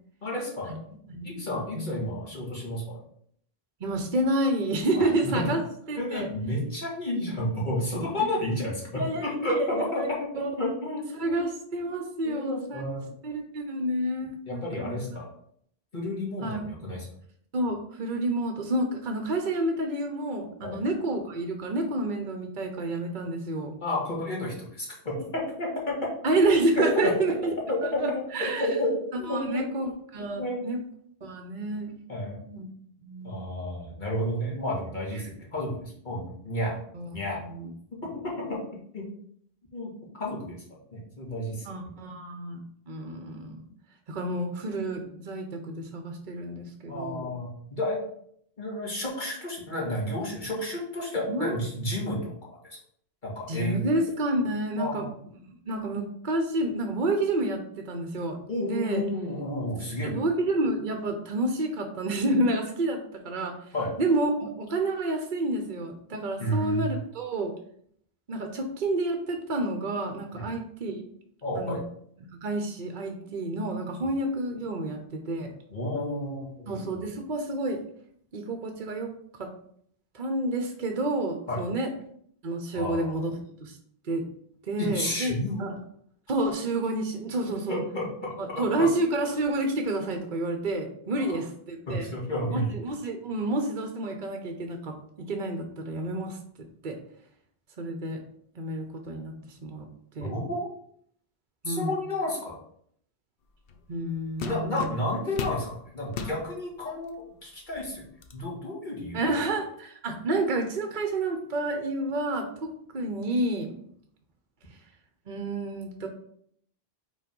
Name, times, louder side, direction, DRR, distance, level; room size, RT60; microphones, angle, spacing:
voice 1, 0.2-0.7 1.2-3.0 4.9-5.5 6.0-10.0 10.4-11.0 11.3-11.4 12.2-13.1 14.5-15.3 15.9-17.1 20.6-20.8 23.8-26.0 26.8-27.1 27.7-28.0 28.6-29.7 30.4-30.6 32.1-32.4 33.2-35.8 36.0-36.8 37.1-37.4 38.0-38.6 38.9-39.1 39.7-39.9 40.2-40.6 40.9-41.7 46.9-48.0 48.6-52.6 53.2-53.8 54.8-55.1 58.5-60.2 63.7-63.9 66.4-67.0 70.3-70.5 71.4-71.8 74.0-74.1 75.7-76.7 81.5-81.6 82.7-83.2 84.8-85.7 87.7-88.9 91.2-91.3 91.9-92.7 100.2-100.7 101.7-102.6 104.4-108.0 108.3-109.4, left 1 dB, 50° left, -3 dB, 2.0 m, -31 dB
voice 2, 1.1-1.4 1.7-2.0 3.8-5.6 5.9-6.3 8.9-9.3 9.5-9.8 10.3-10.5 11.1-12.8 13.2-15.0 16.4-16.7 17.5-23.7 26.2-27.5 28.0-28.7 29.3-30.8 31.2-31.9 32.4-32.7 33.0-33.6 36.9-37.1 37.4-37.7 41.7-43.6 44.1-47.2 51.3-51.6 53.5-55.1 55.4-59.0 60.0-67.5 68.3-71.1 71.6-71.8 72.4-75.5 76.7-77.8 78.3-79.1 79.4-79.5 80.1-81.9 82.4-83.3 83.6-83.8 84.0-84.3 84.7-85.8 86.3-87.8 88.6-92.1 92.5-96.4 96.8-97.0 97.8-98.2 98.6-99.9 100.2-100.3 101.6-102.0 103.9-104.8 109.1-113.7 115.3-116.1, right 2 dB, 50° right, 4 dB, 0.9 m, -29 dB
sound 1, 103.7-103.9 104.4-105.6 106.1-106.4 107.1-107.2 107.7-108.4, left 5 dB, 65° left, 0.9 m, -36 dB
5.4 x 3.9 x 5.3 m, 0.65 s
omnidirectional pair, 1.0 m